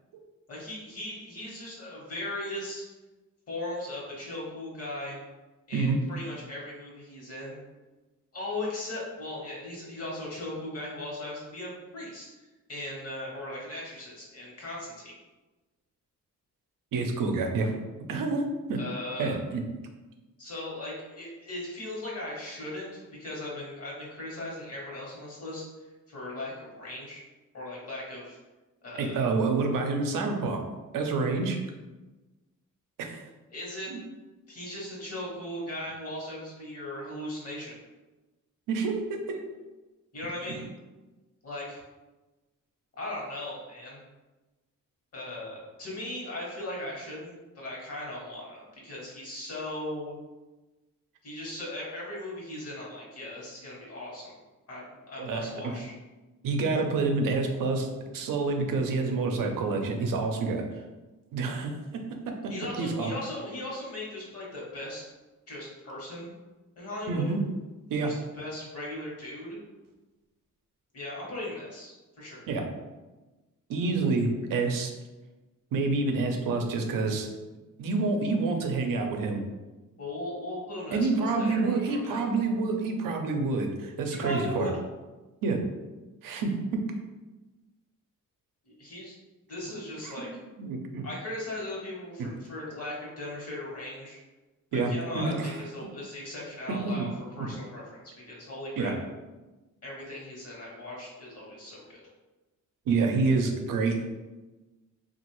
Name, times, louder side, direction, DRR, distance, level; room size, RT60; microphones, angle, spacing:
voice 1, 0.5-2.8 3.5-5.2 5.7-7.6 8.3-15.1 18.7-19.4 20.4-25.7 26.1-27.2 27.5-28.4 28.8-29.3 33.5-33.9 34.5-37.8 40.1-40.7 41.4-41.8 43.0-44.0 45.1-50.1 51.2-54.4 54.7-56.0 62.5-65.1 65.5-66.3 66.8-67.2 68.0-69.6 70.9-72.5 80.0-82.2 84.1-84.8 88.7-89.1 89.5-90.3 91.0-94.2 94.7-97.1 97.3-98.9 99.8-102.0, left 1 dB, 45° left, -4 dB, 1.2 m, -38 dB
voice 2, 16.9-17.7 18.1-18.8 19.2-19.6 29.0-30.6 30.9-31.6 33.0-33.3 33.9-34.0 38.7-39.5 55.2-55.8 56.4-60.6 61.3-62.4 62.8-63.1 67.1-67.4 67.9-68.1 72.5-72.6 73.7-74.9 75.7-77.3 77.8-79.4 80.9-84.7 85.4-85.6 86.2-86.9 90.0-90.3 90.6-91.1 92.2-92.3 94.7-95.5 96.7-97.1 97.4-97.5 98.8-99.0 102.9-104.1, right 3 dB, 80° right, 3 dB, 0.6 m, -28 dB
3.0 x 2.4 x 3.0 m, 1.2 s
cardioid pair, 105°, 33 cm